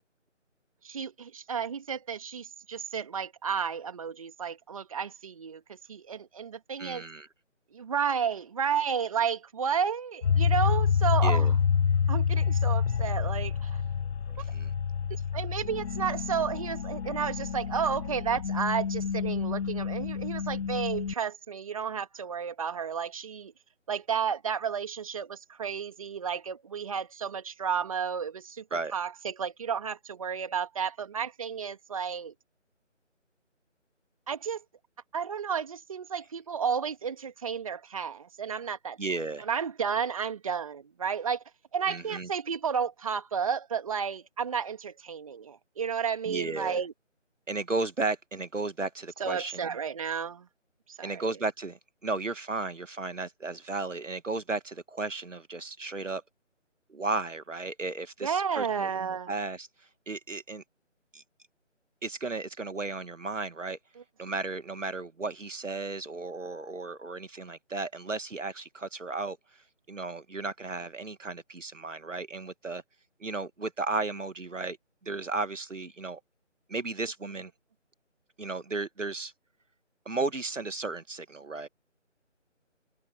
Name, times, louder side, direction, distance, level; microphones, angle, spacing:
voice 1, 0.8-7.0 7.7-11.6 12.1-13.8 15.1-23.5 23.9-32.3 34.3-34.6 35.1-39.0 39.4-41.4 41.7-46.9 49.2-50.5 50.9-51.3 58.2-59.3 64.0-64.1, right 7 dB, 30° right, 2.4 m, -32 dB
voice 2, 6.8-7.3 11.2-11.5 14.5-14.7 28.7-28.9 39.0-39.5 41.9-42.3 46.3-46.8 47.5-49.7 51.0-56.2 56.9-60.6 61.1-61.2 62.0-63.8 64.2-72.8 73.2-74.8 75.0-76.2 76.7-77.5 78.4-79.3 80.1-81.7, right 3 dB, 75° right, 1.7 m, -34 dB
sound 1, 10.2-21.1, left 6 dB, 65° left, 0.5 m, -28 dB
figure-of-eight pair, 160°, 37 cm